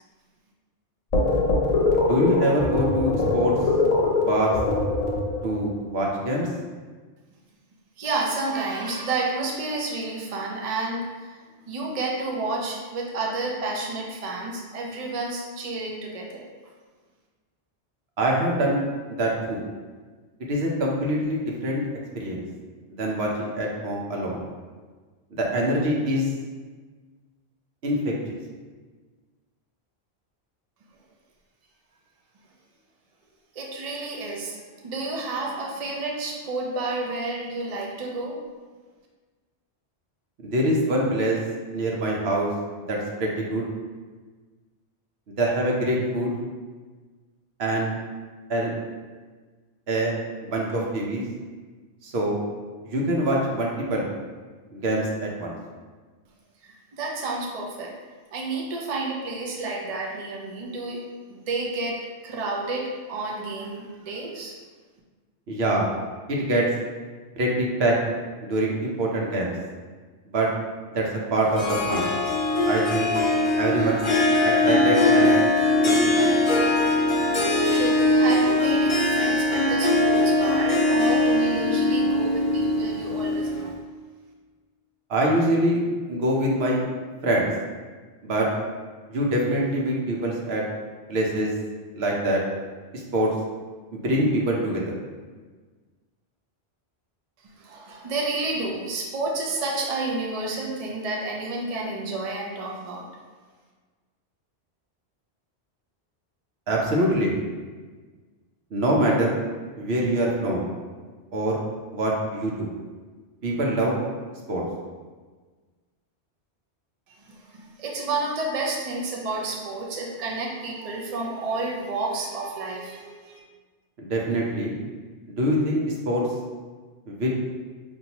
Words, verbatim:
Do you never go to sports bars to watch games? Yeah, sometimes the atmosphere is really fun and you get to watch with other passionate fans, everyone's cheering together. I have done that too. It is a completely different experience than watching at home alone. The energy is infectious. It really is. Do you have a favorite sport bar where you like to go? There is one place near my house that's pretty good. They have a great food and and a bunch of T Vs, so you can watch multiple games at once. That sounds perfect. I need to find a place like that near me. Do they get crowded on game days? Yeah, it gets pretty packed during important games, but that's a part of the fun. I think everyone's excited and confident. True. Have you made any friends in the sports bar or do you usually go with people you always know? I usually go with my friends, but you definitely meet people at places like that. Sports bring people together. They really do. Sports is such a universal thing that anyone can enjoy and talk about. Absolutely. No matter where you are from or what you do, people love sports. It's one of the best things about sports. It connects people from all walks of life. Definitely. Do you think sports will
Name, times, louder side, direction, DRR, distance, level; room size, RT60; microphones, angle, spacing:
sound 1, 1.1-5.6, left 3 dB, 45° left, 0.5 m, -22 dB
voice 1, 2.0-3.5 4.2-4.5 5.4-6.5 18.2-18.8 19.2-19.6 20.5-21.8 22.1-22.4 23.0-24.4 25.3-26.2 27.8-28.4 40.4-41.4 41.7-42.5 42.9-43.7 45.4-46.3 47.6-47.9 48.5-48.7 49.9-50.1 50.4-51.2 52.0-52.4 52.8-54.1 54.7-55.5 65.5-65.8 66.3-66.6 67.4-67.9 68.4-69.5 70.3-70.5 70.9-71.0 71.3-72.1 72.7-73.1 73.6-74.0 74.4-75.4 75.8-76.2 85.1-85.8 86.1-86.8 87.2-87.5 88.2-88.5 89.1-90.6 91.1-91.5 91.9-92.4 92.9-93.3 93.9-94.8 106.7-107.3 108.7-109.4 109.8-110.6 111.3-111.6 111.9-112.7 113.4-114.0 114.5-114.6 124.0-124.7 125.3-126.2 127.1-127.3, right 1 dB, 70° right, -2 dB, 1.0 m, -24 dB
voice 2, 8.0-11.4 11.7-16.5 33.5-38.4 56.6-57.9 58.3-61.0 61.3-64.5 77.7-83.7 97.6-103.0 117.2-123.4, right 2 dB, 45° right, -1 dB, 0.6 m, -30 dB
Harp, 71.6-83.8, left 1 dB, 65° left, 1.1 m, -21 dB
5.3 x 2.6 x 2.9 m, 1.4 s
omnidirectional pair, 1.1 m